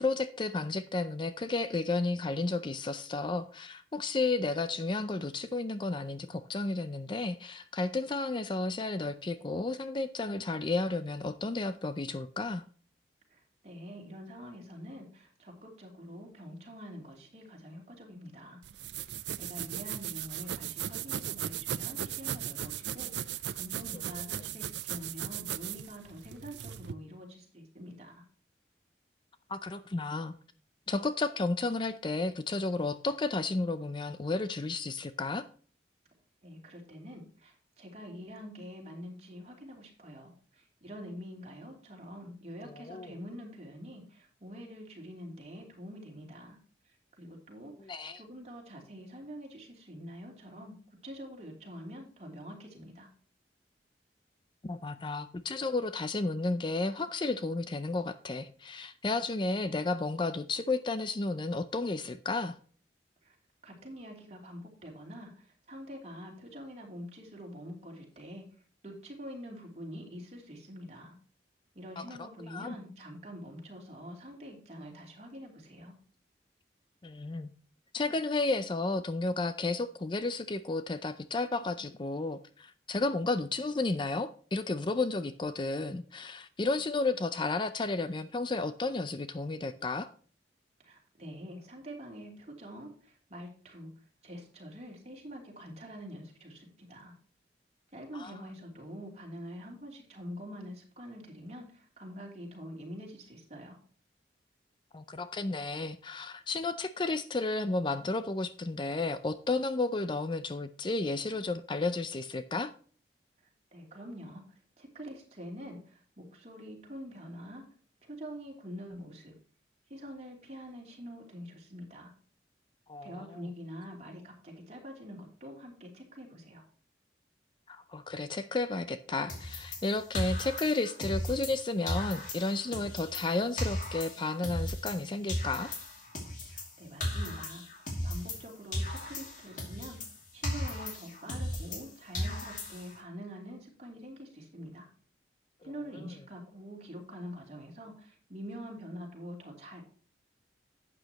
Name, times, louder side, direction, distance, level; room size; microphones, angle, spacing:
voice 1, 0.0-12.6 23.9-24.0 29.5-30.4 30.9-35.5 42.6-43.2 47.8-48.2 54.6-62.6 72.0-72.7 77.0-77.5 77.9-90.1 98.1-98.5 104.9-112.7 122.9-123.5 127.7-135.7, left 3 dB, 25° left, 0.4 m, -32 dB
voice 2, 13.3-18.6 19.4-28.2 36.4-46.6 47.2-50.8 51.0-53.1 63.2-63.3 63.6-68.4 68.8-71.1 71.7-75.9 90.8-93.9 94.2-97.1 97.9-103.8 113.7-114.4 114.8-117.6 118.0-119.3 119.9-122.1 123.0-126.6 136.4-137.6 138.0-140.0 140.3-144.9 145.6-149.8, equal, 40° right, 3.1 m, -46 dB
sound 1, 18.6-26.9, right 10 dB, 80° right, 0.5 m, -37 dB
sound 2, 129.3-131.6 131.9-135.0 135.3-138.5 138.7-141.9 142.1-143.0, left 1 dB, 45° left, 2.5 m, -36 dB
11.5 x 8.5 x 3.0 m
head